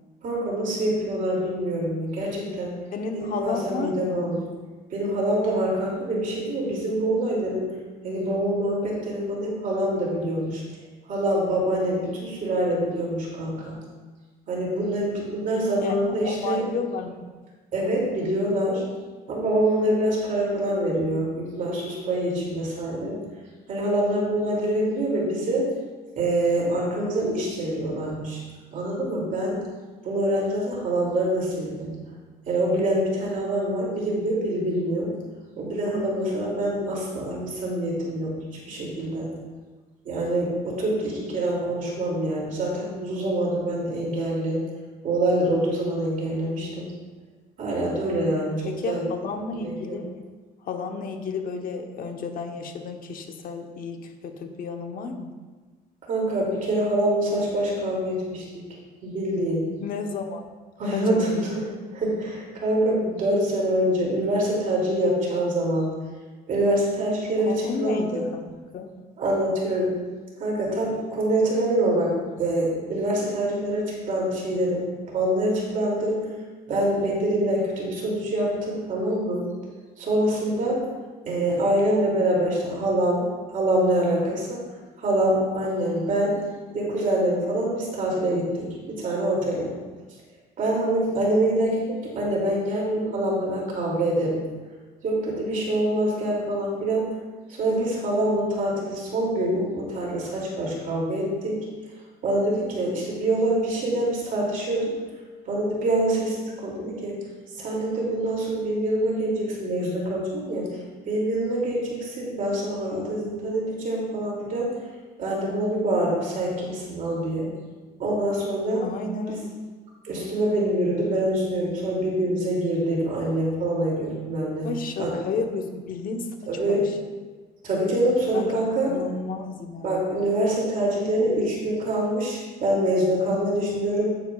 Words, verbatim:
Kanka nasıl yapıyorlar bilmiyorum ya. Gerçekten Senin benim halan bazen var midem mı? bulanıyor. Benim halam da var kanka da bir şey değil mi? Bizim bu olayları hani babam muhabbetlerini falan hep halam da biliyormuş. Halam, babaannem bütün sülale biliyormuş kanka. Hani bunlar, bunlar Yani zamanında işte onaylıyorlar mı? evet biliyorlar. Ama babam onlara biraz para falan veriyor. Mahsus payı için vesaire. Hani halamlar bu olayları biliyor ve bize eee arkamızdan iş çeviriyorlarmış. Anladın mı? Ben bunu öğrendiğimde halamları da sildim. Yani o bilen bir tane halam var. Biri biliyor, biri bilmiyor. O bilen halam mesela ben asla bir samimiyetim yok hiçbir şekilde. Yani oturup da iki kere konuşmam yani. Zaten uzun zamandır ben de engelli. Bu olaylar olduğu zaman engellemiştim. Hala da öyle yani. Çok Peki da halanla şey ilgili yok. halanla ilgili böyle önceden yaşadığın kişisel iyi kötü bir yanın var mı? Kanka bir kere halamla saç baş kavga etmiştik. Bildiğin. Ne zaman? Hayatımda. Kanka dört sene önce üniversite tercihi yapacağım zaman. Üniversite tercihleri Konu neydi açıklandı. kanka? Anlatıyorum. Kanka tam konuyu hatırlamıyorum ben. Ee, üniversite tercihleri açıklandı şeylerin. Puanları açıklandı. Ben beklediğimden kötü bir sonuç yaptım tamam mı? Sonrasında e, ailemle beraber işte halam, halamla alakası. Halam, annem, ben ve kuzenlerim falan biz tatile gittik. Bir tane otele. Ben hanım, anneme giderken dedim ki anne ben gelmeyeyim halamla ben kavga ederim. Yok dedi bir şey olmaz gel falan filan. Sonra biz halamla tatilin son günü otelde saç baş kavga ettik. Bana dedi ki işte bir yola bir şeyler biz tartışıyorduk. Bana da bir anda sessizlik oldu dedi ki sen dedi bundan sonra benim yanıma geleceksin mezuna kalacaksın ya. Benim yanıma geleceksin ben sana hayatı zindan edeceğim falan filan. Ben de buna bir bağırdım sen kimsin al diye. Ondan sonra Aynen. biz üstüme benim yürüdü, ben üstüne yürüdüm. Sonra birbirimize girdik, annem falan ediyordu bilmem ne. Ay şaka Kanka, yapıyorsun. Bildiğin saç tabii, baş. tabii canım sonra Kanka kanka, inanılmaz ya. bak üniversite tercihlerine üç gün kalmış. Ben mezun kalmayı düşünüyorum.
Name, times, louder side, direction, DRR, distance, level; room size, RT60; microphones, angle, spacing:
voice 1, 0.2-2.7 3.1-4.4 4.9-7.7 8.0-10.6 11.1-13.8 14.5-16.6 17.7-18.8 19.3-23.2 23.7-25.7 26.2-28.4 28.7-29.6 30.0-31.9 32.4-35.2 35.6-38.4 38.7-39.3 40.0-44.6 45.0-46.9 47.6-49.0 49.6-50.0 56.1-58.6 59.0-59.7 60.8-65.9 66.5-68.2 69.2-69.9 70.4-76.3 76.7-79.5 80.0-80.8 81.2-83.3 83.5-84.6 85.0-86.4 86.7-89.7 90.6-94.4 95.0-97.1 97.6-101.7 102.2-104.9 105.4-107.2 107.5-110.8 111.1-114.7 115.2-117.5 118.0-118.9 119.3-119.4 120.0-124.7 125.0-125.2 126.5-126.8 127.6-128.9 129.8-134.1, right 1 dB, 50° right, -3 dB, 2.7 m, -25 dB
voice 2, 2.9-4.2 15.8-17.3 48.6-50.1 50.6-55.3 59.8-60.5 60.9-61.5 67.4-68.9 118.8-119.6 124.6-126.4 126.7-126.9 128.3-128.5 128.9-130.0, left 4 dB, 60° left, 5 dB, 1.0 m, -32 dB
9.7 x 9.1 x 2.4 m, 1.3 s
cardioid pair, 110°, 17 cm